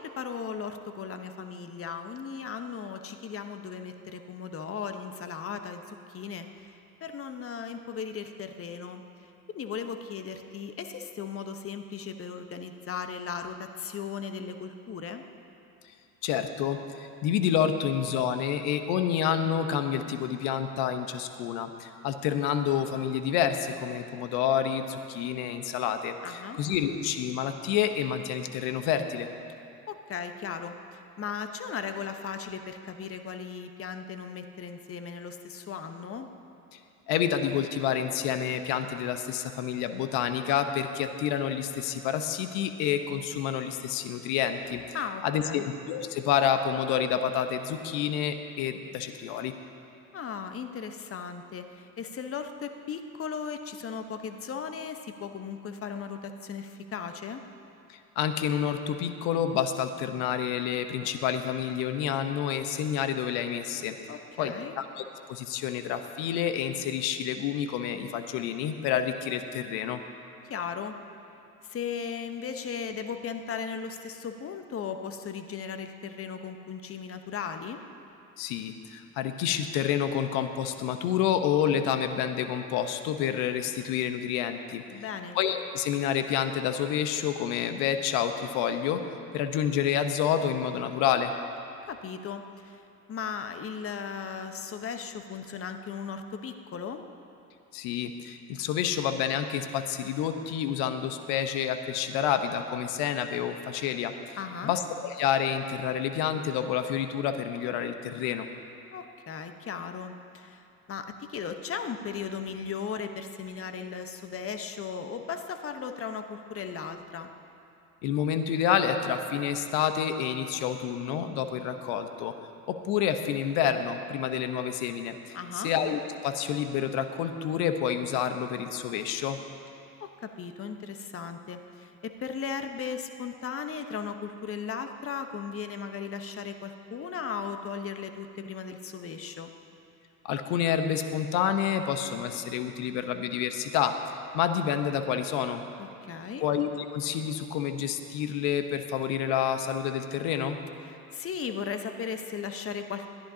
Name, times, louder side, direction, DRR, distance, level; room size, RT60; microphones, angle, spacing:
voice 1, 0.0-9.0 9.5-15.2 26.2-26.6 29.9-36.3 44.9-45.7 50.1-57.4 64.1-64.8 70.4-70.9 71.6-77.8 84.9-85.4 91.9-92.8 93.1-97.0 104.4-104.7 108.9-110.6 110.9-117.3 125.3-125.7 130.0-139.5 145.8-146.5 150.8-153.1, left 6 dB, 35° left, 7 dB, 1.1 m, -37 dB
voice 2, 16.2-29.3 36.7-36.8 37.1-44.8 45.2-49.5 57.9-64.0 64.4-65.0 65.3-70.0 78.4-84.8 85.3-89.0 89.3-91.3 97.7-104.4 104.6-108.5 118.0-122.3 122.7-129.4 140.2-144.0 144.3-145.6 146.4-150.6, left 9 dB, 65° left, 8 dB, 1.0 m, -28 dB
21.5 x 14.5 x 2.8 m, 2.6 s
hypercardioid pair, 65°, 42 cm